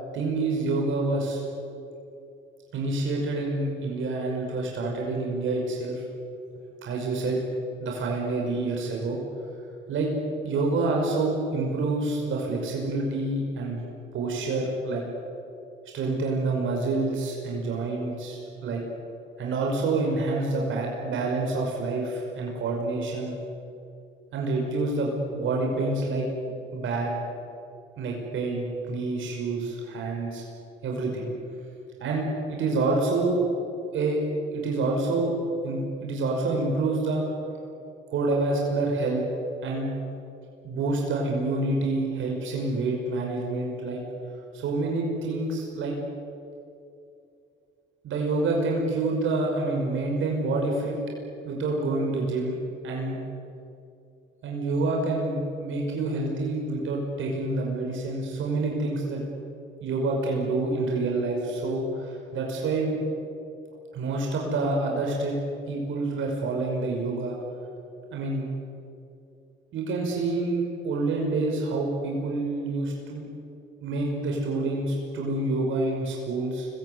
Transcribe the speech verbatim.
thing is, yoga was initiated in India and it was started in India itself, as you said, the five hundred years ago. Like yoga also improves the flexibility and posture, like strengthen the muscles and joints, like and also enhance the ba- balance of life and coordination and reduce the body pains like back, neck pain, knee issues, hands, everything. And it is also a it is also im- it is also improves the cardiovascular health and boosts the immunity, helps in weight management, like so many things. Like the yoga can cure the I mean maintain body fit without going to gym, and and yoga can make you healthy without taking the medicine. So many things that yoga can do in real life. So that's why most of the other state people were following the yoga. I mean, you can see in olden days how people used to make the students to do yoga in schools.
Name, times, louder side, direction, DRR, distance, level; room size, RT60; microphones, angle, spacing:
voice 1, 0.1-1.4 2.7-6.0 6.8-7.4 7.8-9.2 9.9-10.1 10.4-13.8 14.1-15.0 15.9-18.8 19.4-23.4 24.3-26.3 26.7-27.1 28.0-30.4 30.8-31.3 32.0-33.4 33.9-34.2 34.5-35.3 35.6-37.2 38.1-39.2 39.6-39.9 40.6-44.0 44.5-45.9 48.0-50.9 51.4-52.6 52.8-53.2 54.4-59.2 59.8-63.0 63.9-65.4 65.7-67.4 68.1-68.5 69.7-73.3 73.8-76.7, right 2 dB, 80° right, -1 dB, 5.7 m, -27 dB
25.0 x 22.0 x 9.6 m, 2.6 s
cardioid pair, 90°, 20 cm